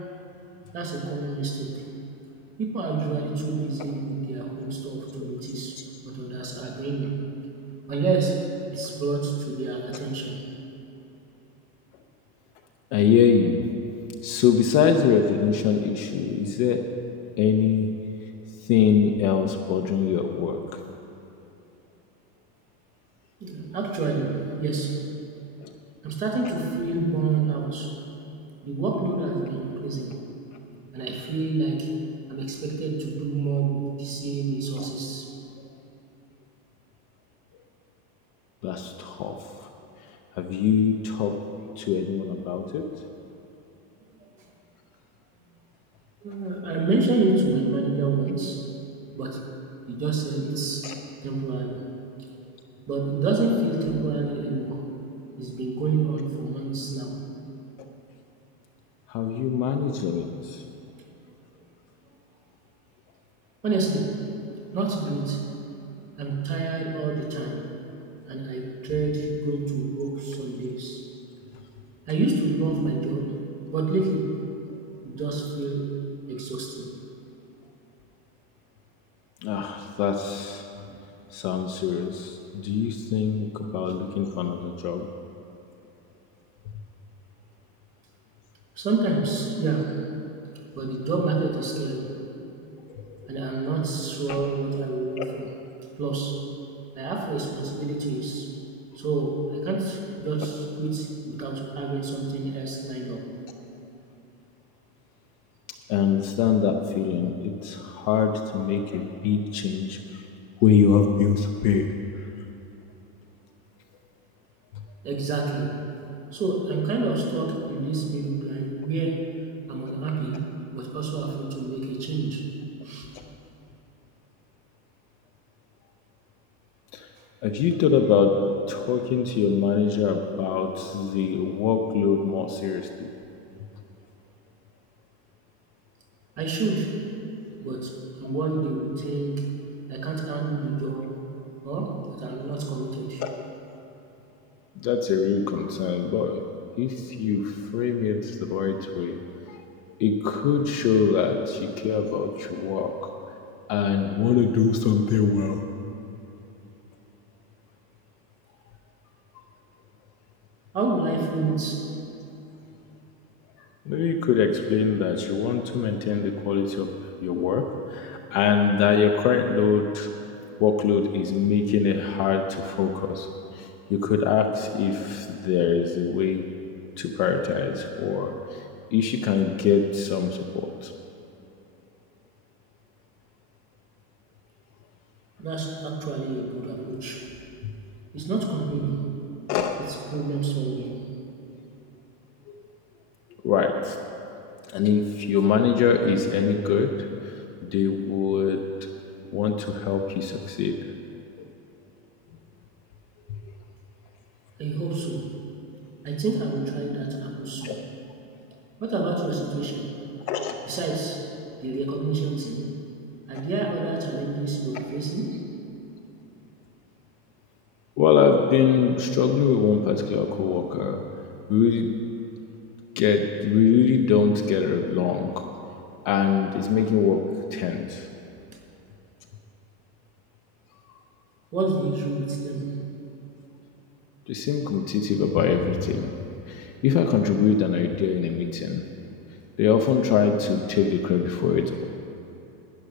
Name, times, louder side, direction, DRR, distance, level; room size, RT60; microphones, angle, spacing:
voice 1, 0.7-1.9 2.6-7.2 7.9-10.4 23.4-25.0 26.0-28.0 28.6-30.3 30.9-31.9 32.3-35.3 44.4-44.5 46.2-48.7 49.1-49.4 49.9-50.9 51.2-51.9 52.9-54.9 55.4-57.3 63.6-64.2 64.7-65.6 66.2-68.0 68.3-71.1 72.1-73.4 73.7-74.5 75.0-75.9 76.3-76.9 80.8-81.0 88.8-90.1 90.8-92.2 93.3-95.5 95.9-96.4 96.9-98.5 98.9-103.3 115.0-115.8 116.3-119.3 119.7-122.5 122.8-123.1 136.4-137.1 137.6-139.5 139.9-141.2 141.6-143.2 160.7-161.9 185.4-187.3 188.1-189.1 189.9-191.1 204.6-205.4 206.0-207.8 208.8-209.9 210.6-211.3 211.6-212.8 213.3-215.5 231.5-232.8, right 3 dB, 25° right, 2 dB, 1.4 m, -28 dB
voice 2, 12.9-13.6 14.2-16.8 17.4-17.9 18.6-20.8 25.6-25.7 34.8-34.9 38.6-39.7 40.3-41.3 41.8-42.8 50.8-50.9 59.1-60.6 79.4-80.6 81.3-85.1 92.9-93.0 94.3-94.4 95.2-95.3 105.9-110.3 110.6-111.9 112.2-112.3 126.9-127.1 127.4-128.4 128.7-133.1 143.2-143.3 144.8-146.4 146.8-149.2 149.5-149.6 150.0-153.1 153.7-155.6 163.9-170.1 170.6-173.3 173.5-176.5 177.0-180.9 189.5-189.8 192.5-192.6 193.4-194.0 194.7-198.6 199.3-200.8 203.3-203.4 207.6-207.8 210.3-210.6 218.0-221.0 221.5-222.0 223.0-225.4 226.0-227.2 227.5-228.1 234.3-236.1 236.5-238.8 239.6-241.8, left 7 dB, 35° left, 4 dB, 0.5 m, -23 dB
11.5 x 9.7 x 6.2 m, 3.0 s
supercardioid pair, 170°, 32 cm